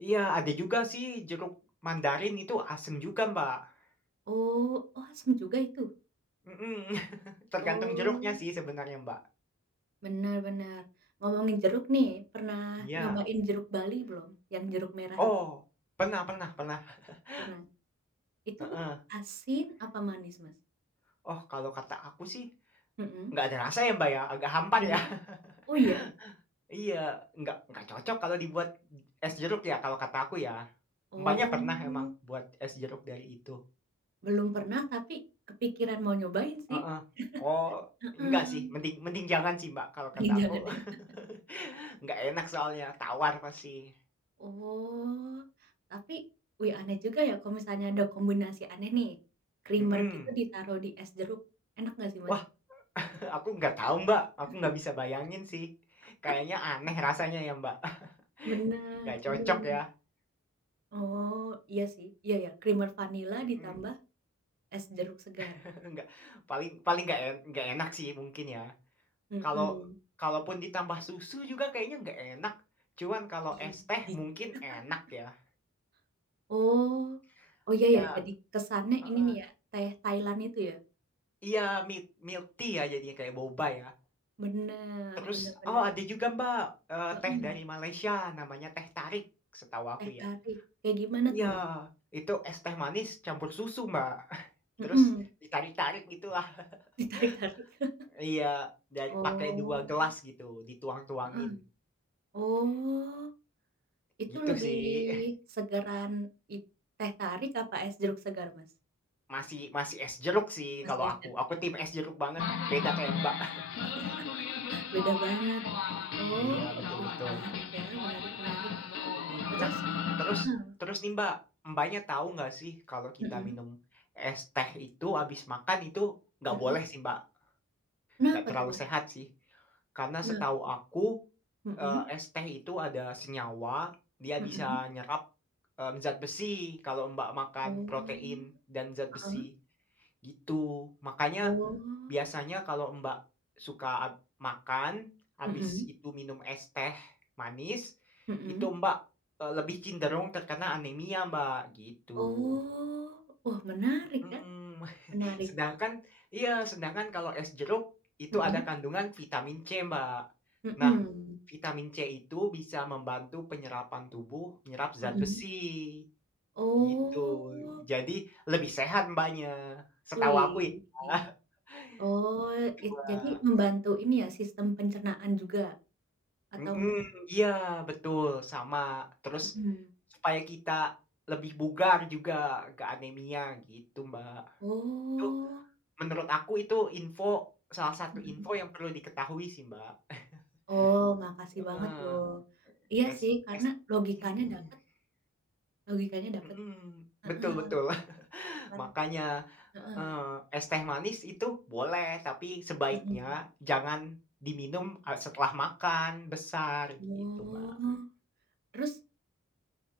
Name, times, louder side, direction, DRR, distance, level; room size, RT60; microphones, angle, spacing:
voice 1, 0.0-1.5 1.8-3.6 6.5-9.2 12.8-13.2 15.2-15.6 16.0-17.5 18.6-19.0 21.2-22.5 23.3-26.1 26.7-30.7 31.2-33.6 36.7-37.0 37.4-37.8 38.1-40.8 41.1-43.9 49.9-50.3 52.3-52.4 52.7-55.7 56.0-58.1 58.4-58.6 59.1-59.9 63.6-63.8 65.4-68.7 69.4-69.8 70.2-72.5 73.0-75.4 77.9-78.2 79.1-79.3 81.4-83.9 85.2-89.2 89.5-90.3 91.3-94.5 94.8-95.0 95.5-96.6 97.1-97.3 98.2-101.5 104.3-105.2 109.3-113.6 114.0-114.2 116.4-117.4 119.3-119.7 120.2-120.5 120.8-123.7 124.2-126.1 126.4-127.2 128.5-129.3 130.0-131.2 131.8-133.9 134.2-135.2 135.8-139.5 140.2-141.5 142.1-143.2 143.6-144.1 144.4-145.1 145.4-147.1 147.4-147.9 148.6-149.0 149.4-152.6 154.2-157.8 158.3-160.2 160.8-160.9 161.5-166.0 166.8-170.7 170.9-171.3 171.7-172.1 172.9-173.4 176.6-179.5 180.2-180.9 181.3-184.4 185.2-185.3 186.0-187.4 187.7-190.2 191.6-192.2 193.5-193.6 194.3-194.7 196.5-204.2 204.4-207.7, left 1 dB, 10° left, 4 dB, 0.6 m, -35 dB
voice 2, 4.3-5.9 7.6-8.4 10.0-10.8 11.2-15.2 17.4-17.6 18.6-18.8 19.1-20.5 23.0-23.3 24.8-25.0 25.7-26.1 31.1-32.1 34.2-35.2 35.6-36.8 37.2-37.3 38.2-38.7 40.1-40.8 44.4-45.4 45.9-46.2 46.6-49.2 49.7-51.4 51.8-52.3 58.4-59.8 60.9-64.0 64.7-65.5 69.3-69.9 73.6-73.8 74.1-74.2 76.5-77.2 77.7-80.8 84.4-86.0 87.1-87.5 90.0-90.6 90.8-91.6 94.8-95.2 97.0-97.5 97.8-97.9 99.1-100.0 101.3-101.6 102.3-103.3 104.3-106.6 107.0-108.6 111.0-111.1 114.0-114.1 114.7-115.6 116.2-118.6 119.5-119.7 120.4-120.7 123.2-123.6 126.5-126.6 128.2-128.8 130.2-130.4 131.6-132.0 134.4-134.8 137.6-138.5 139.2-139.4 141.4-142.1 145.5-145.8 148.3-148.7 152.2-153.2 153.4-154.4 155.1-155.5 158.3-158.6 160.6-161.4 165.0-165.4 166.6-167.8 170.2-170.7 171.0-171.2 172.0-175.7 176.6-176.9 179.5-179.9 184.6-185.6 188.4-188.5 190.7-192.4 192.9-194.6 195.9-196.4 197.2-197.7 198.7-198.9 199.8-200.1 203.0-203.3 207.0-208.1 208.7-209.0, right 3 dB, 45° right, 8 dB, 0.5 m, -32 dB
sound 1, 112.4-120.5, left 7 dB, 65° left, 0.3 m, -35 dB
3.4 x 2.5 x 2.8 m, 0.29 s
head